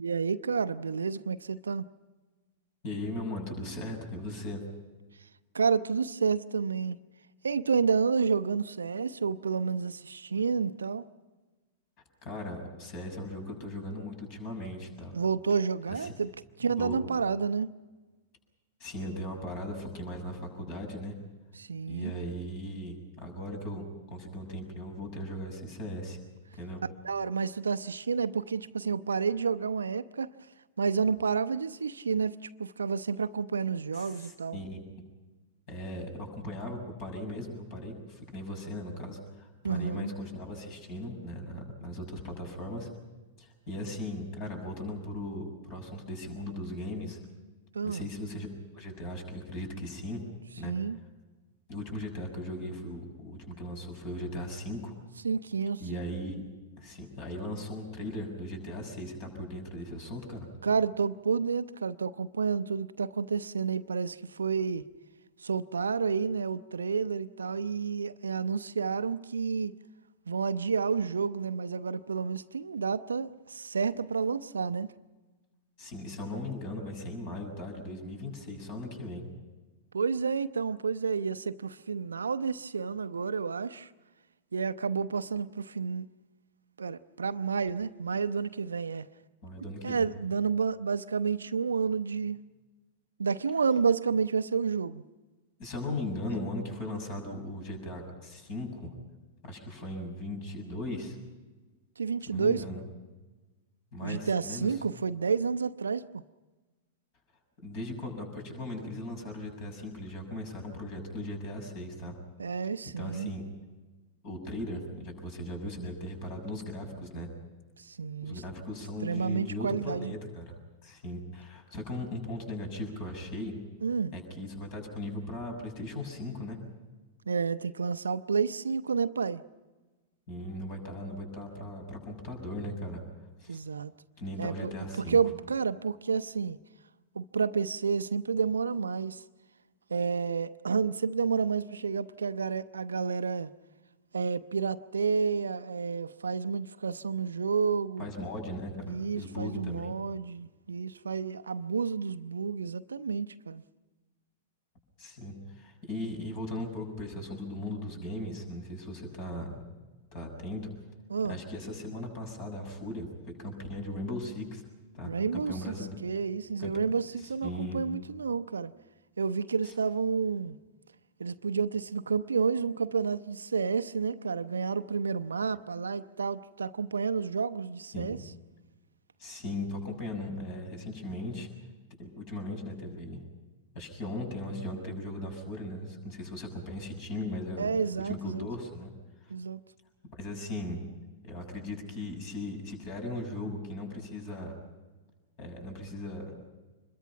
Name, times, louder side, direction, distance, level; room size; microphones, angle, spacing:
voice 1, 0.0-1.8 5.5-7.0 7.4-11.0 15.1-16.3 16.6-17.7 21.6-22.1 27.0-30.3 30.8-34.6 39.6-40.1 47.7-48.1 50.6-51.0 55.2-55.8 60.6-64.8 65.4-69.7 70.3-74.9 79.9-83.9 84.5-86.1 86.8-89.1 89.8-92.4 93.2-95.0 102.0-102.6 104.0-106.2 112.4-113.3 117.8-118.4 119.0-120.1 123.8-124.1 127.3-129.4 133.5-133.9 134.4-134.7 135.1-136.6 137.2-139.2 139.9-143.5 144.1-148.1 148.9-153.6 161.1-161.4 165.0-165.7 166.0-168.7 169.2-170.6 171.2-178.2 187.6-188.5 189.3-189.6, right 5 dB, 75° right, 0.6 m, -30 dB
voice 2, 2.8-4.6 12.2-15.1 15.9-16.1 16.8-17.0 18.8-21.1 21.9-26.2 26.6-26.8 33.9-35.0 35.7-42.9 43.4-47.2 47.8-48.5 48.7-50.2 50.6-50.7 51.7-54.9 55.8-56.4 56.8-60.5 75.8-79.3 89.4-90.1 95.6-98.9 99.4-101.2 102.3-102.8 103.9-104.7 107.6-112.1 112.8-113.4 114.2-117.3 118.2-120.5 120.8-123.5 124.1-126.6 130.3-133.0 133.4-133.6 134.2-135.2 148.0-149.9 155.0-159.6 160.1-160.6 161.3-163.1 163.4-164.6 164.9-166.0 166.6-166.7 167.2-167.8 169.6-169.7 177.9-178.2 179.2-181.5 182.0-183.2 183.7-187.7 188.0-188.9 189.2-189.3 190.1-190.8 191.2-194.6 195.4-196.3, left 1 dB, 45° left, 6.6 m, -38 dB
25.5 x 22.0 x 5.9 m
figure-of-eight pair, 95°, 0 cm